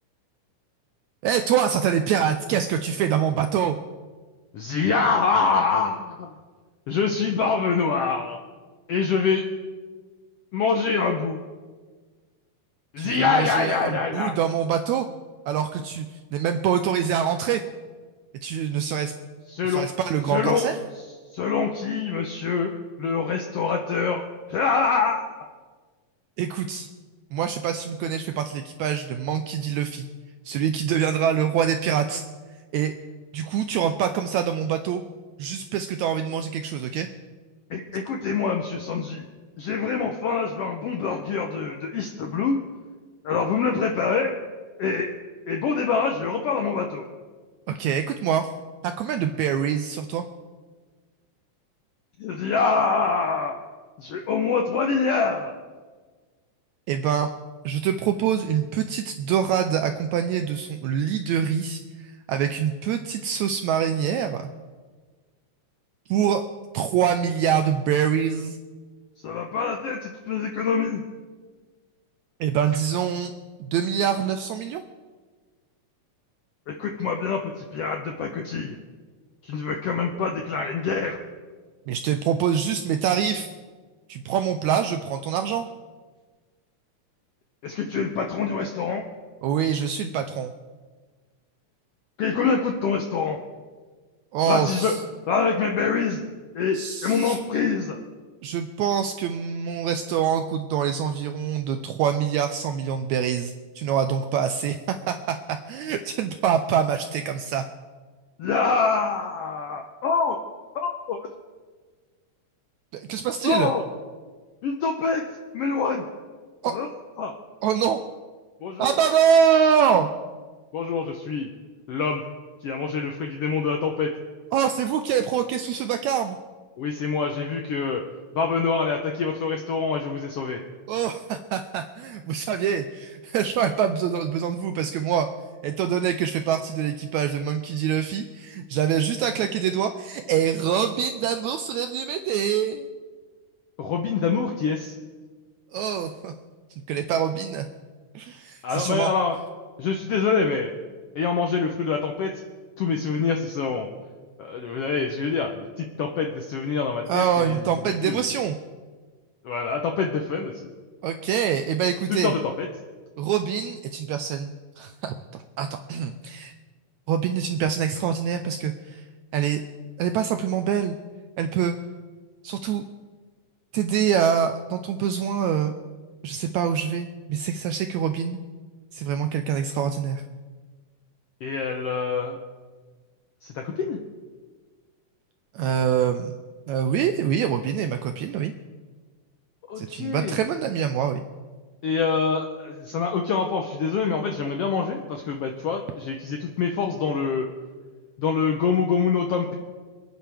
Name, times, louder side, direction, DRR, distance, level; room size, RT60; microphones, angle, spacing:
voice 1, 1.2-3.8 13.0-15.1 15.5-17.6 18.4-19.1 19.6-20.7 26.4-26.9 27.3-30.1 30.4-32.2 32.7-32.9 33.3-35.0 35.4-37.1 47.7-48.5 48.8-50.3 56.9-57.3 57.6-61.8 62.3-64.5 66.1-66.4 66.7-68.6 72.4-73.3 73.6-74.8 81.9-83.5 84.1-85.6 89.4-90.5 94.3-95.0 96.7-97.4 98.4-107.7 112.9-113.7 116.6-116.8 117.6-118.0 118.8-120.1 124.5-126.4 130.9-135.3 135.6-142.9 145.7-146.3 146.9-147.7 148.1-149.1 157.1-158.6 161.0-162.4 163.2-165.1 165.6-166.5 167.1-169.0 169.3-169.6 170.0-170.9 171.4-171.7 172.4-172.8 173.7-175.7 176.2-178.4 178.9-180.2 185.5-186.3 186.7-188.5 189.8-191.2, right 8 dB, 85° right, 8 dB, 1.6 m, -25 dB
voice 2, 4.5-6.3 6.9-8.4 8.9-9.4 10.5-11.4 12.9-14.3 19.5-19.9 20.3-20.7 21.3-22.7 23.0-24.2 24.5-25.2 37.7-39.2 39.6-42.6 43.2-44.3 44.8-45.1 45.5-47.0 52.2-53.6 54.0-55.5 69.2-71.0 76.7-78.8 79.4-81.2 87.6-89.0 92.2-93.4 94.5-94.9 95.3-96.2 96.5-98.0 108.4-110.4 110.7-111.3 113.4-113.8 114.6-115.2 115.5-116.0 116.6-116.9 117.2-117.3 118.6-119.0 120.7-121.5 121.9-122.2 122.6-124.1 126.8-128.0 128.3-130.6 143.8-144.9 148.6-149.4 149.8-150.7 151.1-152.3 152.8-153.9 154.4-157.6 158.0-158.2 159.4-160.7 162.2-162.7 181.4-182.4 183.4-184.0 189.7-190.4 191.8-197.5 198.2-199.6, left 5 dB, 80° left, 3 dB, 1.4 m, -25 dB
27.0 x 9.3 x 3.5 m, 1.4 s
omnidirectional pair, 3.8 m